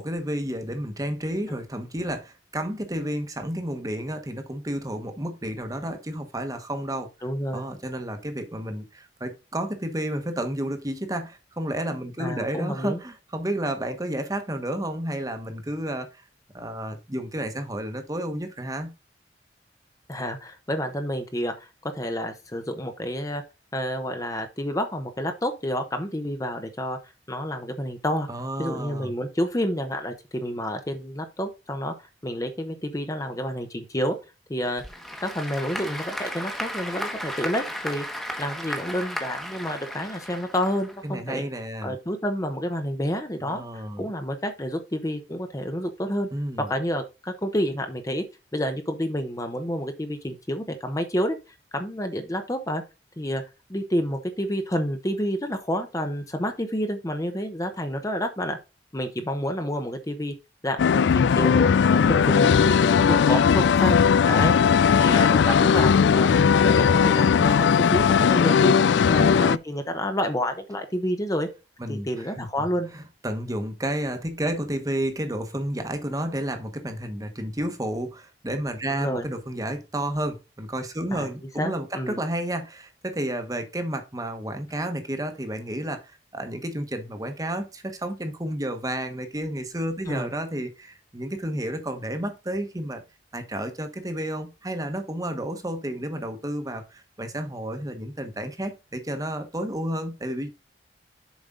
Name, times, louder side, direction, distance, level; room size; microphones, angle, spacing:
voice 1, 0.0-7.1 7.5-16.2 16.5-18.9 28.3-29.1 41.0-42.0 43.4-44.1 46.3-46.7 69.0-69.6 71.8-72.5 72.9-93.0 93.3-100.5, right 1 dB, 20° right, 1.1 m, -31 dB
voice 2, 7.2-7.7 12.2-13.0 20.1-23.4 23.7-27.0 27.3-28.3 28.6-31.9 32.2-34.2 34.5-34.8 35.2-38.0 38.4-41.4 41.8-46.3 46.6-48.2 48.5-51.4 51.7-52.8 53.2-53.4 53.7-58.6 58.9-60.3 60.6-64.0 64.3-66.3 66.6-71.5 71.9-72.9 79.0-79.3 81.1-81.3 81.6-82.2 90.1-90.3, equal, 20° left, 0.9 m, -29 dB
Applause / Crowd, 34.6-41.2, equal, ahead, 1.2 m, -35 dB
sound 1, 60.8-69.6, left 6 dB, 90° left, 0.4 m, -18 dB
7.3 x 5.3 x 3.8 m
head